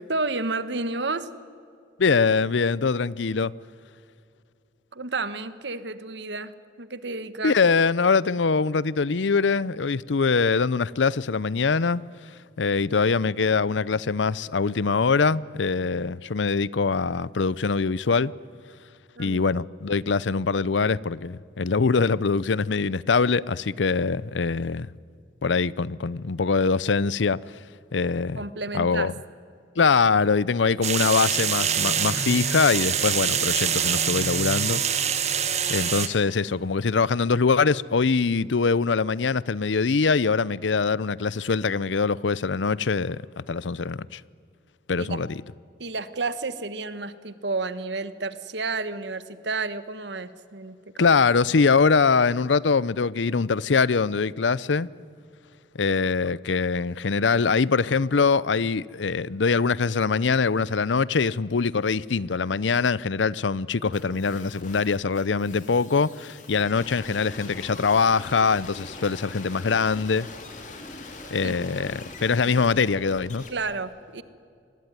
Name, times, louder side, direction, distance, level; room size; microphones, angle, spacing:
voice 1, 0.1-1.3 4.9-6.5 6.8-7.6 19.2-19.5 28.3-29.1 45.0-45.2 45.8-51.1 71.4-71.6 72.4-72.5 73.5-74.2, right 3 dB, 75° right, 1.4 m, -31 dB
voice 2, 2.0-3.5 7.4-12.0 12.6-18.3 19.2-24.9 25.4-27.4 27.9-28.4 28.7-29.1 29.8-34.8 35.4-44.2 44.9-45.4 51.0-54.9 55.8-70.3 71.3-73.4, left 4 dB, 85° left, 0.6 m, -23 dB
Electric Toothbrush Braun Oral B, 30.8-36.1, right 8 dB, 35° right, 1.7 m, -25 dB
sound 1, 63.8-73.5, left 3 dB, 40° left, 3.6 m, -42 dB
26.5 x 21.0 x 9.6 m
head